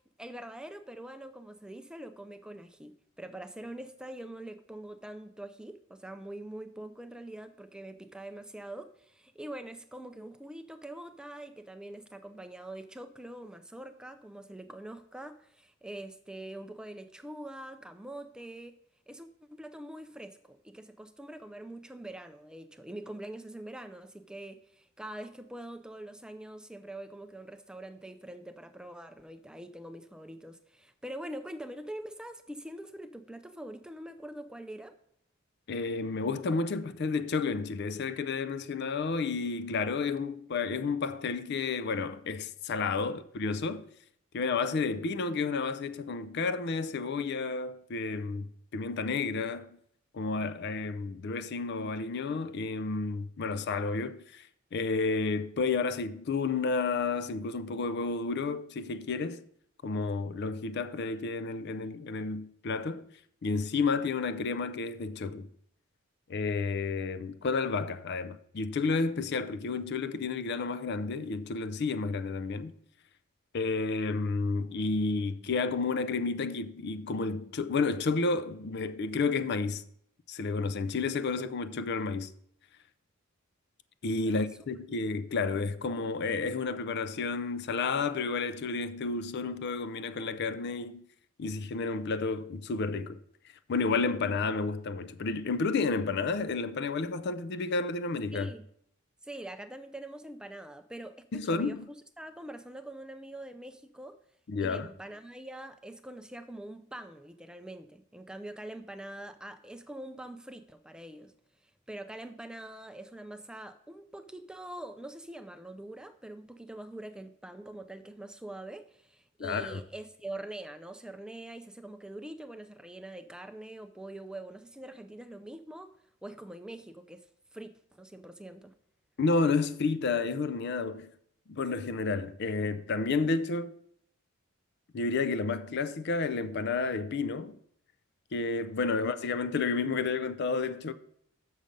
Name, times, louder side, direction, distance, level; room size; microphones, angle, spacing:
voice 1, 0.2-2.9 3.2-18.8 19.1-34.9 84.3-84.5 98.3-98.6 99.2-101.8 102.2-104.2 104.6-111.3 111.6-125.9 126.2-127.2 127.5-128.7, right 1 dB, 5° right, 0.4 m, -44 dB
voice 2, 35.7-43.8 44.3-49.8 50.1-59.4 59.8-63.1 63.4-65.5 66.3-72.8 73.5-79.8 80.3-82.3 84.0-91.0 91.4-93.2 93.7-98.5 101.3-101.8 104.5-104.9 119.4-119.8 129.2-131.1 131.5-133.7 134.9-137.6 138.3-140.9, left 4 dB, 55° left, 0.4 m, -31 dB
6.8 x 6.4 x 5.2 m
head